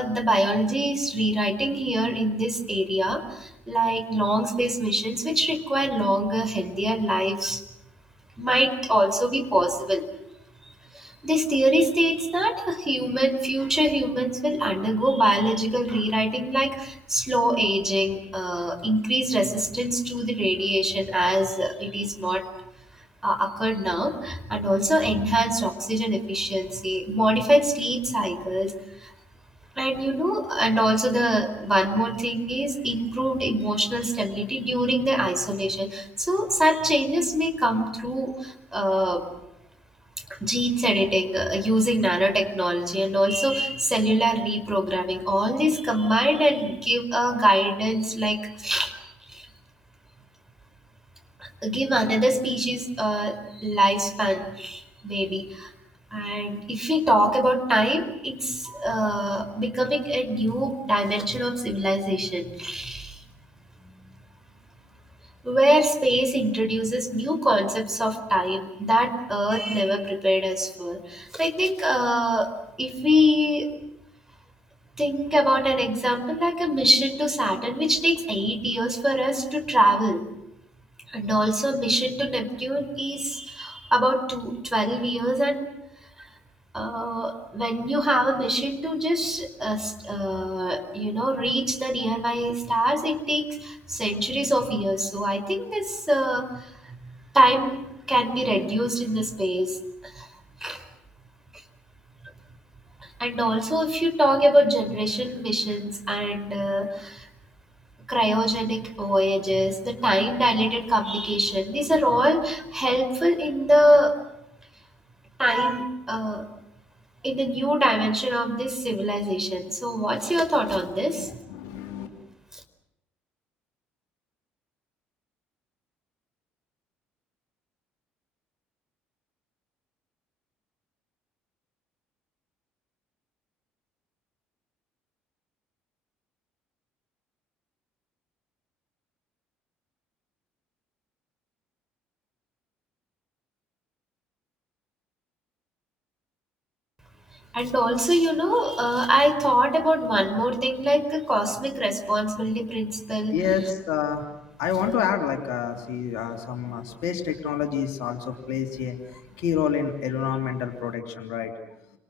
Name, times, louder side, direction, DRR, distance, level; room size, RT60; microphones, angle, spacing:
voice 1, 0.0-7.6 8.4-10.1 10.9-22.5 23.2-28.7 29.0-29.1 29.8-39.2 40.3-49.0 49.3-49.4 51.4-55.7 56.1-63.2 65.4-72.5 72.8-73.7 75.0-80.2 81.1-85.7 86.2-86.3 86.7-96.9 97.3-97.8 98.1-99.8 100.0-100.3 100.6-100.8 103.2-107.3 108.1-114.1 115.4-116.5 117.2-121.3 122.5-122.6 147.5-153.3, equal, 10° right, 7 dB, 4.9 m, -24 dB
voice 2, 121.1-122.1 153.3-154.2 154.6-159.0 159.4-161.5, left 8 dB, 60° left, 4 dB, 3.2 m, -28 dB
30.0 x 27.0 x 6.4 m, 0.84 s
figure-of-eight pair, 55°, 5 cm